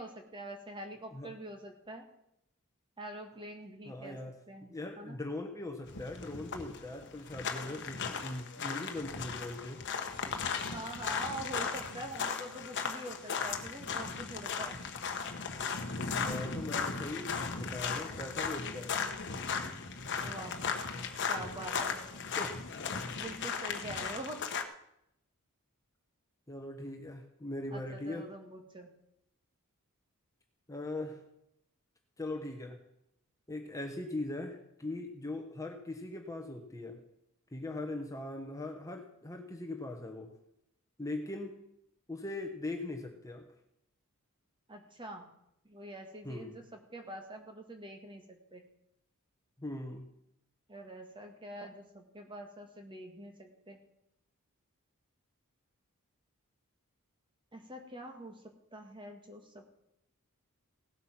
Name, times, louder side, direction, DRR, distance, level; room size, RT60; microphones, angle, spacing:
voice 1, 0.0-2.0 3.0-4.2 4.5-5.2 10.7-14.7 20.2-20.6 21.3-22.0 23.2-24.4 27.7-28.9 44.7-45.3 45.6-48.6 50.7-53.8 57.5-59.7, right 1 dB, 20° right, 4 dB, 1.7 m, -45 dB
voice 2, 3.8-4.3 4.7-9.8 16.1-18.9 22.4-22.6 26.5-28.2 30.7-31.2 32.2-32.8 33.5-37.0 37.5-40.3 41.0-41.6 42.1-43.5 46.2-46.6 49.6-50.1, left 2 dB, 15° left, 3 dB, 1.1 m, -40 dB
sound 1, 5.9-24.6, left 5 dB, 55° left, 1.1 m, -37 dB
17.0 x 8.3 x 6.0 m, 0.80 s
head